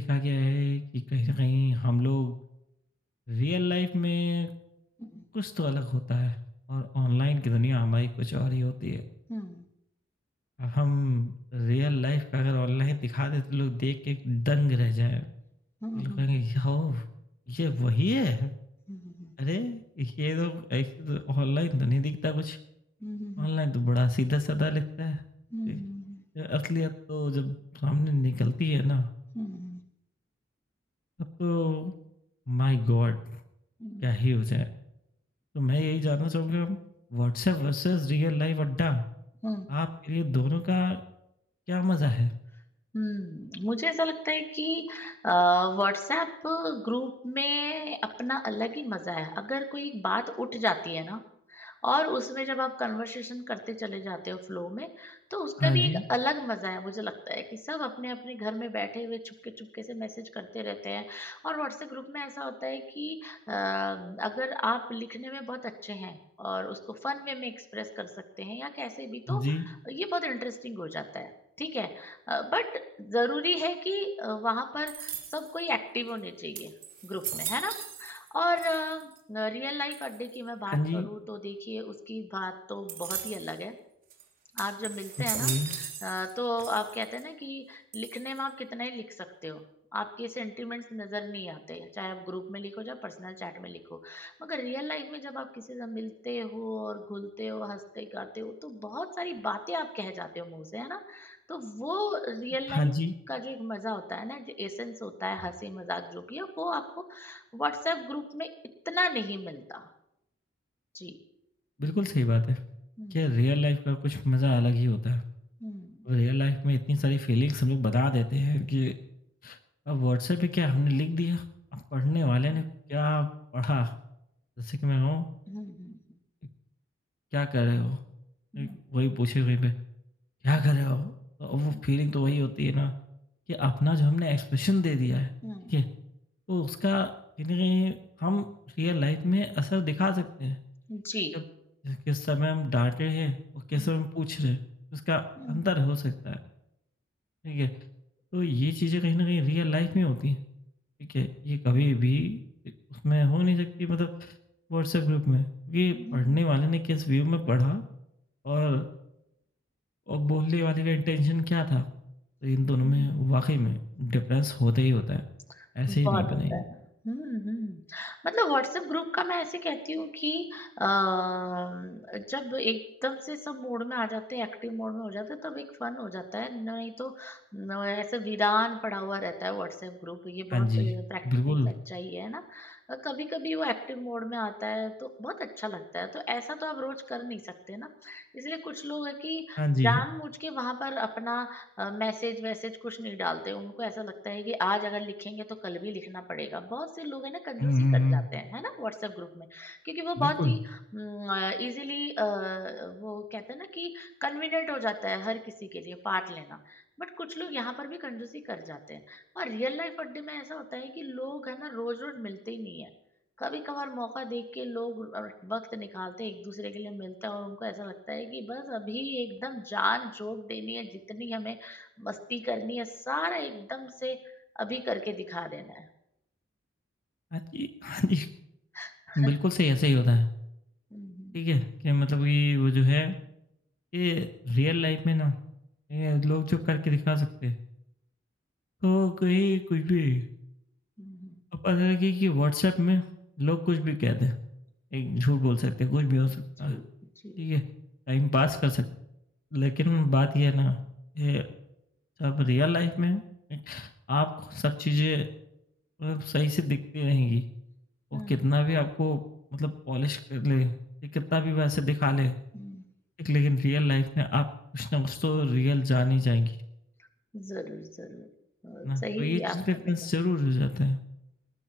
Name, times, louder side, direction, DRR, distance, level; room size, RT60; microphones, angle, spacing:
voice 1, 0.0-2.4 3.3-4.5 5.3-6.4 6.7-9.0 10.6-15.2 15.9-17.0 17.5-18.5 19.4-22.6 23.4-25.2 25.7-25.8 26.3-29.1 31.4-31.9 32.5-33.4 34.0-34.6 35.5-36.8 37.1-39.0 39.7-41.0 41.7-42.3 55.6-56.0 69.3-69.7 80.7-81.1 85.4-85.7 102.7-103.1 111.8-112.6 113.1-115.2 116.1-118.9 119.4-119.6 119.9-121.4 121.7-123.9 124.6-125.3 127.3-128.0 128.5-129.7 130.4-131.1 131.4-132.9 133.5-135.3 135.7-135.9 136.5-137.1 137.4-138.5 138.8-140.6 141.3-141.4 141.8-143.4 143.7-144.6 144.9-146.4 147.4-147.7 148.3-150.4 151.0-152.4 152.9-154.3 154.7-157.8 158.4-158.9 160.1-161.9 162.4-165.2 165.7-166.6 180.5-180.9 181.2-181.7 189.6-190.0 197.6-198.3 200.2-200.5 227.3-228.3 229.2-230.3 231.3-233.2 233.9-235.4 235.9-237.5 238.8-240.2 241.5-243.1 243.4-244.3 244.9-246.8 247.4-247.6 248.1-248.9 249.5-250.8 251.2-251.4 252.2-253.2 253.5-255.3 256.0-257.5 258.1-259.2 259.5-260.7 261.1-262.4 263.2-264.5 264.7-266.6 268.8-271.0, left 2 dB, 50° left, 8 dB, 1.0 m, -26 dB
voice 2, 9.3-9.6 15.8-16.4 18.9-19.3 23.0-23.5 25.5-26.2 29.3-29.8 33.8-34.1 39.4-39.7 42.9-51.2 51.5-68.1 68.4-71.3 71.6-76.7 77.0-83.7 84.5-89.6 89.9-102.9 103.3-108.5 108.9-109.9 110.9-111.2 113.0-113.2 115.6-116.1 125.5-126.0 128.5-128.8 131.7-131.8 135.4-135.7 140.9-141.3 143.8-143.9 145.4-145.6 155.9-156.4 162.8-163.1 165.9-166.2 166.5-166.6 167.0-212.9 213.4-224.2 224.6-225.9 228.7-229.3 230.9-231.4 241.0-241.4 246.6-246.8 247.2-247.4 258.1-258.3 262.5-262.8 267.3-268.3 268.6-269.9, left 1 dB, 10° left, 5 dB, 1.7 m, -34 dB
sound 1, 74.9-75.6 76.2-76.3 76.5-78.3 78.6-79.2 79.9-80.4 82.9-83.6 84.1-84.2 84.6-86.3 86.6-87.2 87.9-88.5, right 9 dB, 45° right, 3.4 m, -37 dB
21.0 x 19.5 x 3.1 m, 0.80 s
head